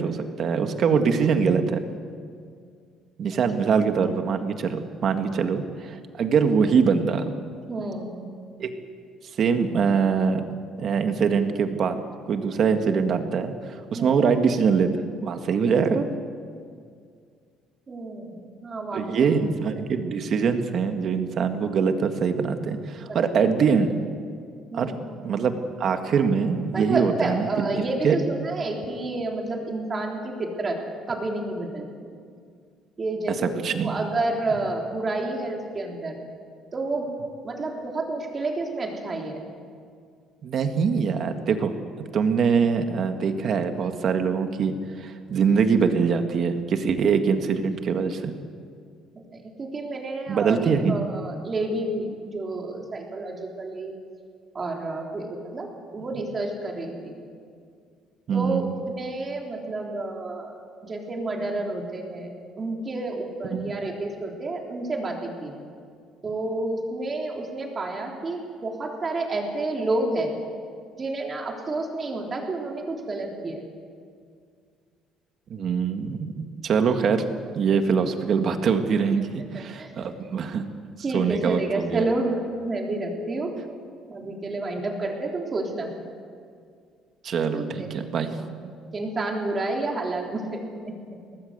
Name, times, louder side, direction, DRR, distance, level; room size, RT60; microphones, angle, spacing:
voice 1, 0.0-1.8 3.2-7.4 8.6-8.7 9.4-10.4 10.8-14.9 15.2-16.1 18.9-24.0 24.7-24.9 25.2-27.7 28.0-28.1 33.4-33.9 40.4-41.7 42.1-48.3 50.3-51.0 58.3-58.8 63.5-63.8 75.5-77.2 77.5-80.6 81.1-82.1 87.2-88.4, right 6 dB, 45° right, 7 dB, 1.8 m, -23 dB
voice 2, 7.7-8.2 14.0-14.3 17.9-19.3 23.1-23.3 24.7-25.1 26.7-30.8 31.1-32.1 33.0-36.2 36.7-37.1 37.4-39.5 49.3-53.9 54.5-57.2 58.3-60.6 60.8-65.5 66.2-70.3 71.0-73.6 79.5-79.9 81.0-83.5 84.1-85.9 87.5-87.9 88.2-88.5 88.9-90.9, right 2 dB, 25° right, 1 dB, 3.6 m, -30 dB
22.5 x 19.0 x 8.1 m, 2.2 s
cardioid pair, 150°, 0 cm